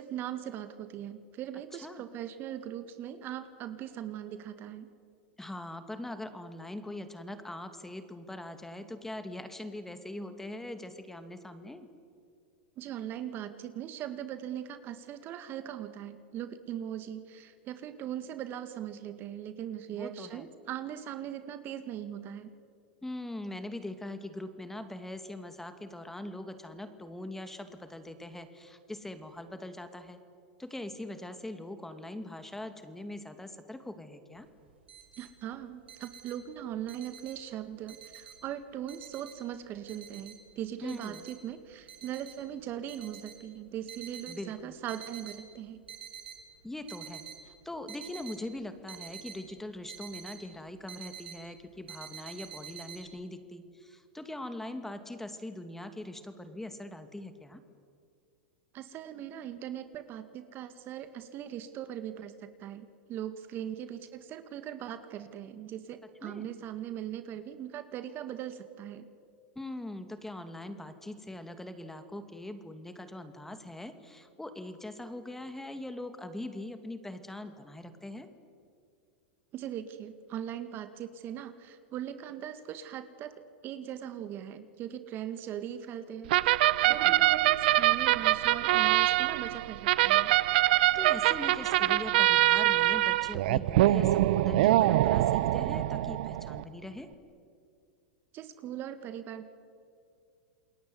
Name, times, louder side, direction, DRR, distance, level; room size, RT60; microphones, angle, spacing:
voice 1, 0.0-4.9 12.8-22.5 35.2-45.8 58.7-69.1 79.5-90.3 98.3-99.6, right 10 dB, 40° right, 10 dB, 2.0 m, -40 dB
voice 2, 1.7-2.0 5.4-11.9 19.9-20.5 23.0-30.2 30.6-34.5 40.8-41.2 44.3-44.8 46.6-57.6 66.2-66.5 69.6-78.3 86.9-87.3 90.9-97.1, left 1 dB, 5° left, 9 dB, 2.5 m, -42 dB
sound 1, 34.4-34.5 34.7-35.3 35.6-37.5 37.9-38.6 38.9-40.6 40.9-41.4 41.9-42.4 42.8-44.4 44.8-45.4 45.8-46.4 46.7-47.4 47.9-50.4 50.6-51.5 51.9-53.0, right 9 dB, 85° right, 5.2 m, -47 dB
sound 2, 86.3-96.6, right 16 dB, 65° right, 0.8 m, -24 dB
28.0 x 21.5 x 9.6 m, 2.3 s
hypercardioid pair, 110°, 6 cm